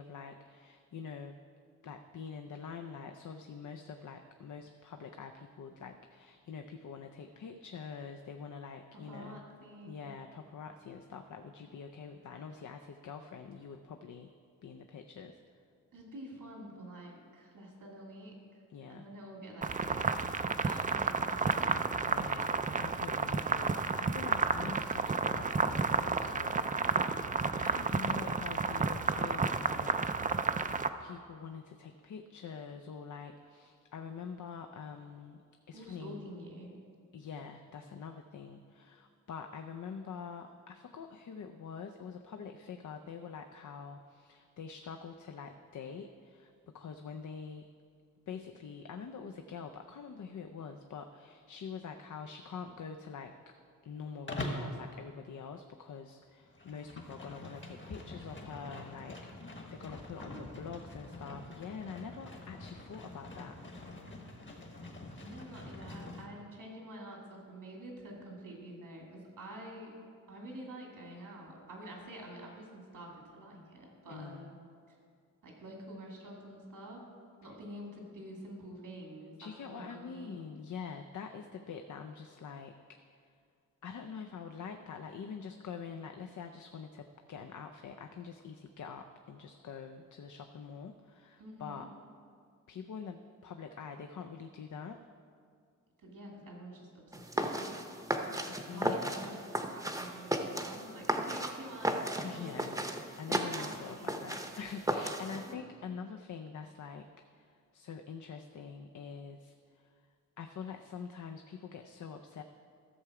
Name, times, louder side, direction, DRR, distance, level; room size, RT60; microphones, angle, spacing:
voice 1, 0.0-1.4 1.8-9.4 9.9-14.3 14.6-15.4 18.7-19.1 22.0-29.9 31.0-35.4 35.7-36.2 37.1-47.7 48.3-53.3 53.8-63.6 74.1-74.5 79.4-83.3 83.8-91.9 92.7-95.0 98.1-99.1 102.2-110.0 110.4-112.4, left 6 dB, 70° left, 5 dB, 0.6 m, -45 dB
voice 2, 8.9-10.1 15.9-18.4 18.9-21.7 22.1-22.5 35.7-36.7 60.2-60.5 65.1-69.9 70.3-74.5 75.4-77.0 77.4-80.4 91.4-91.9 96.0-97.8 98.7-101.9 102.3-102.6 103.3-104.1 105.3-105.5, right 1 dB, 85° right, -1 dB, 2.3 m, -48 dB
sound 1, 19.6-30.9, right 4 dB, 25° right, 0.4 m, -31 dB
Livestock farm animals working animals, 54.3-54.7 56.4-66.3, left 2 dB, 35° left, 1.3 m, -45 dB
sound 2, 97.1-105.5, right 1 dB, 10° right, 0.7 m, -35 dB
14.0 x 6.8 x 4.8 m, 2.2 s
wide cardioid pair, 120°, 32 cm